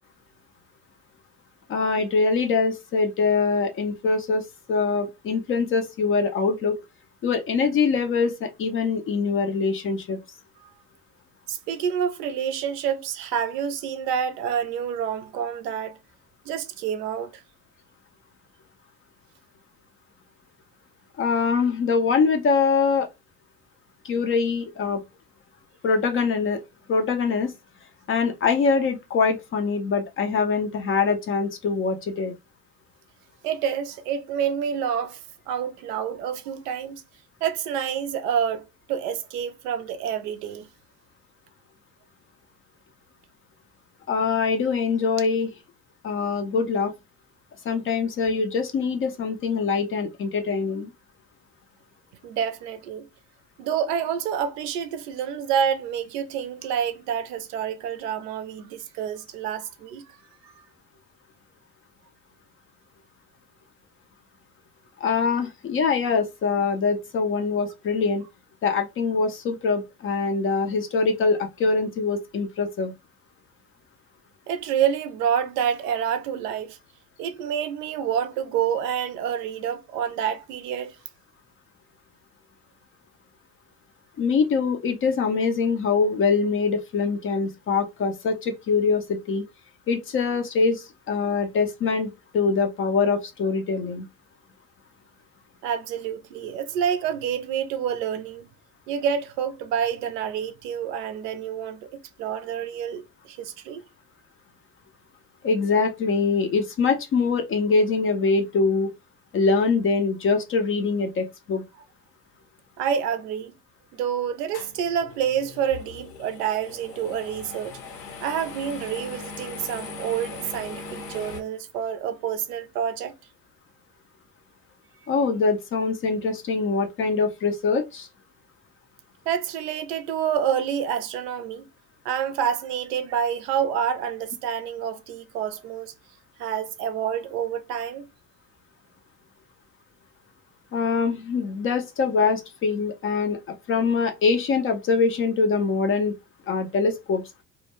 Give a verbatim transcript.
Uh, it really does. It uh, influences uh, influences your outlook, your energy levels, even in your relationships. Speaking of relationships, have you seen that uh, new rom com that just came out? Uh, the one with the Curie uh, protagonist, protagonist, and I heard it quite funny, but I haven't had a chance to watch it yet. It is. It made me laugh out loud a few times. It's nice uh, to escape from the everyday. Uh, I do enjoy uh, good laugh. Sometimes uh, you just need something light and entertaining. Definitely. Though I also appreciate the films that make you think, like that historical drama we discussed last week. Uh, yeah, yes, uh, that's uh, one was brilliant. The acting was superb, and uh, historical accuracy was impressive. It really brought that era to life. It made me want to go and uh, read up on that period. Me too. It is amazing how well made a film can spark uh, such a curiosity. It's a stage uh, testament to the power of storytelling. Absolutely. It's like a gateway to a learning. You get hooked by the narrative and then you want to explore the real history. Exactly. It's much more engaging a way to learn than just reading a textbook. I agree. Though there is still a place for a deep uh, dives into a research. I have been revisiting some old scientific journals for a personal project. Oh, that sounds interesting. What kind of research? That's related to uh, early astronomy. I am fascinated by how our understanding of the cosmos has evolved over time. Um, that's the vast field, and from uh, ancient observation to the modern uh, telescopes,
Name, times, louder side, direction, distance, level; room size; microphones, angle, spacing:
voice 1, 1.7-4.4 4.7-6.8 7.2-10.2 21.2-23.1 24.0-25.0 25.8-26.6 26.9-27.5 28.1-32.3 44.1-45.5 46.0-46.9 47.7-50.9 65.0-68.2 68.6-72.9 84.2-89.5 89.9-94.1 105.4-108.9 109.3-111.6 125.1-128.1 140.7-143.4 143.7-146.1 146.5-147.2, left 4 dB, 30° left, 0.4 m, -23 dB
voice 2, 11.5-16.0 16.5-17.4 33.4-37.0 37.4-40.7 52.2-53.1 53.6-60.2 60.4-60.6 74.5-76.8 77.2-81.0 95.6-98.5 98.9-101.9 102.2-103.8 112.8-113.5 113.9-117.8 118.2-123.1 129.3-131.7 132.0-135.9 136.4-138.1, right 8 dB, 75° right, 0.6 m, -28 dB
sound 1, 114.5-121.4, left 4 dB, 80° left, 0.8 m, -40 dB
2.2 x 2.0 x 2.9 m
hypercardioid pair, 65°, 49 cm